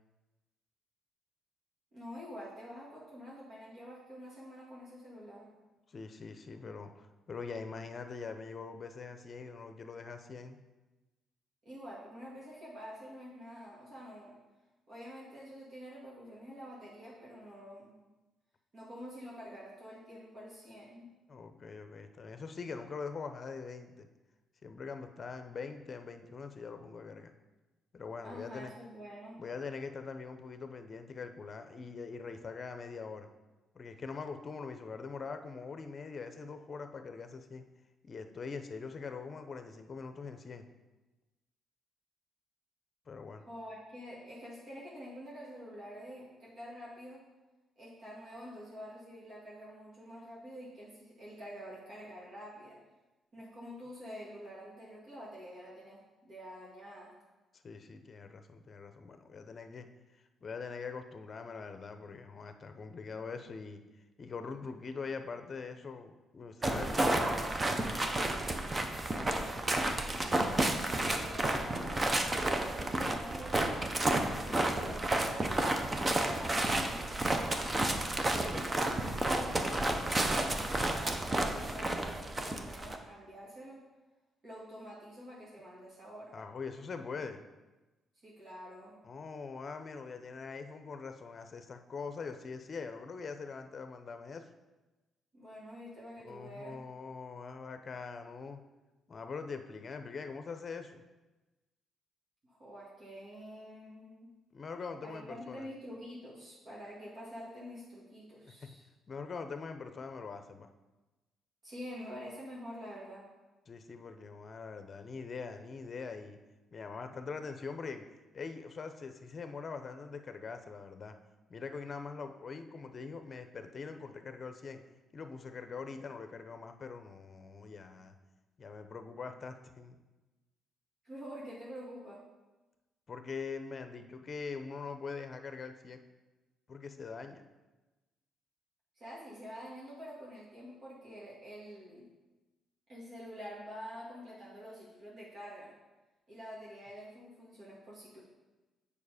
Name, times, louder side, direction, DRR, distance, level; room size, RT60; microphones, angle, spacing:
voice 1, 1.9-5.5 11.6-14.4 14.9-18.0 18.7-21.1 28.2-29.4 43.5-47.3 47.8-52.8 53.3-57.1 69.1-70.1 70.9-75.6 76.2-83.8 84.4-86.4 88.2-89.0 95.3-96.9 102.4-104.3 105.0-108.8 111.6-113.3 131.0-132.2 139.0-142.1 142.9-145.7 146.3-148.2, equal, 50° right, -7 dB, 2.1 m, -47 dB
voice 2, 5.9-10.6 21.3-24.1 24.6-27.3 27.9-28.7 29.4-33.3 33.7-37.6 38.0-40.7 43.1-43.5 57.6-59.9 60.4-63.8 64.2-67.3 69.2-69.6 71.2-71.3 86.3-87.5 89.0-94.5 96.2-98.6 99.1-101.0 104.5-105.7 108.4-108.8 109.1-110.7 113.7-116.4 116.7-118.0 118.3-121.2 121.5-124.8 125.1-128.1 128.6-130.0 133.1-136.0 136.7-137.4, left 5 dB, 40° left, 8 dB, 0.7 m, -43 dB
sound 1, 66.6-83.0, right 1 dB, 25° right, 0.8 m, -31 dB
7.1 x 5.1 x 5.0 m, 1.1 s
cardioid pair, 90°, 0 cm